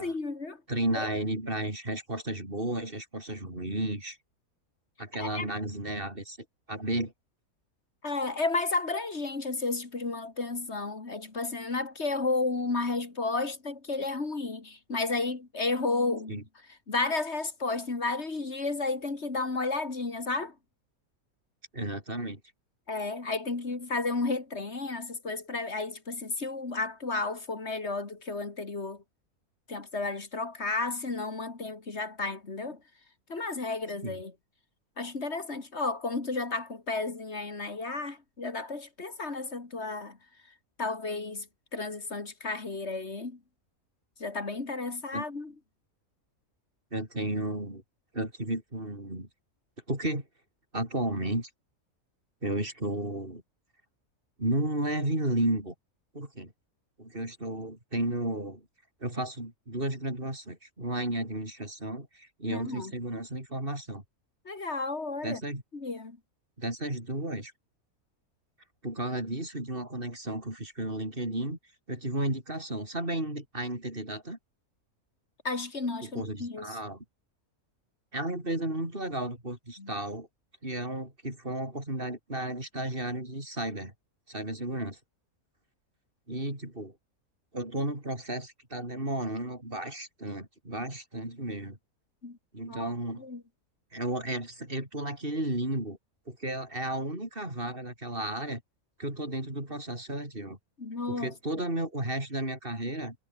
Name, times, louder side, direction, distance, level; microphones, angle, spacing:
voice 1, 0.0-0.6 0.9-1.1 5.2-5.5 8.0-16.4 16.9-20.5 22.9-29.0 29.7-32.8 33.3-34.3 35.0-40.2 40.8-43.4 44.2-45.5 62.5-62.9 64.4-65.4 65.7-66.2 75.4-76.8 79.8-79.9 92.2-92.4 92.7-93.4 100.8-101.3, left 3 dB, 45° left, 2.9 m, -32 dB
voice 2, 0.7-4.2 5.0-6.4 6.7-7.1 16.3-16.4 21.7-22.4 34.0-34.2 45.1-45.2 46.9-47.8 48.1-49.3 49.9-50.3 50.7-51.5 52.4-53.4 54.4-55.7 56.1-56.5 57.0-58.7 59.0-64.0 65.2-65.6 66.6-67.5 68.8-71.6 71.9-74.4 76.0-77.0 78.1-80.3 80.6-83.9 84.3-85.0 86.3-86.9 87.5-91.8 92.5-93.2 93.9-96.0 96.3-98.6 99.0-100.6 101.1-103.2, right 1 dB, 35° right, 7.0 m, -33 dB
omnidirectional pair, 1.5 m